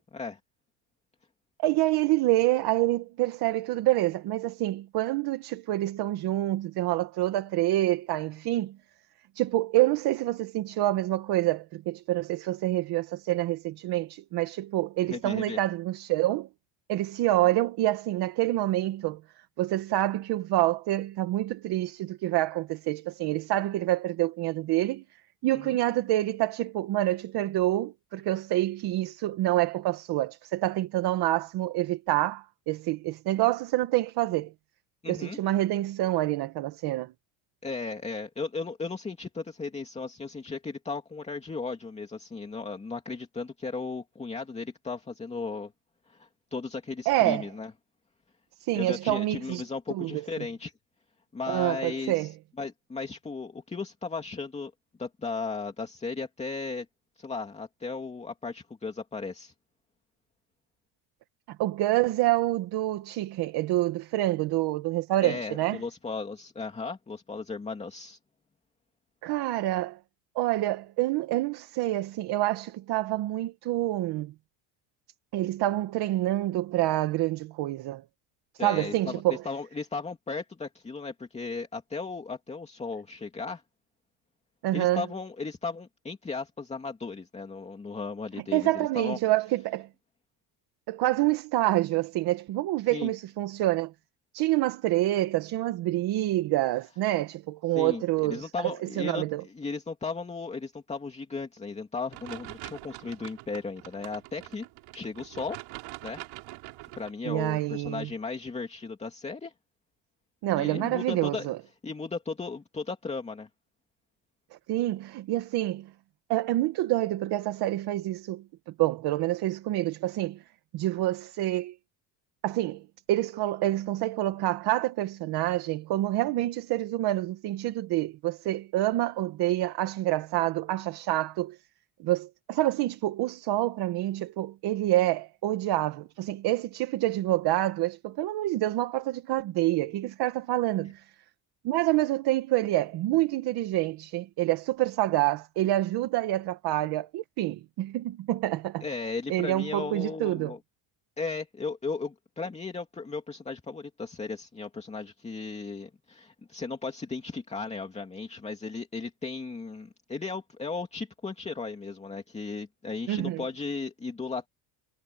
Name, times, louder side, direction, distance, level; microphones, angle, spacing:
voice 1, 1.6-8.8 9.3-16.5 16.9-19.2 19.6-25.0 25.4-34.5 35.1-37.1 47.0-47.5 48.6-49.6 49.9-50.4 51.5-52.3 61.5-65.8 69.2-70.0 70.3-74.3 75.3-78.0 78.5-79.4 84.6-85.0 88.5-89.9 90.9-93.9 94.3-99.4 107.2-108.1 110.4-111.6 114.7-115.9 116.3-120.4 120.7-121.7 122.4-122.8 123.1-131.6 132.0-141.0 141.6-148.8 149.3-150.5 163.1-163.4, right 16 dB, 55° right, 1.5 m, -27 dB
voice 2, 15.1-15.6 25.5-25.8 35.0-35.4 37.6-45.7 46.1-47.7 48.7-50.7 51.3-52.3 52.6-54.7 55.0-56.9 57.2-59.5 65.2-68.2 78.6-83.6 84.7-89.2 92.9-93.1 97.7-104.6 104.9-105.6 106.0-106.2 107.0-109.5 110.6-111.5 111.8-113.5 148.8-150.6 151.2-164.5, left 4 dB, 15° left, 2.6 m, -36 dB
sound 1, 102.1-107.1, right 20 dB, 80° right, 5.1 m, -44 dB
cardioid pair, 175°, 46 cm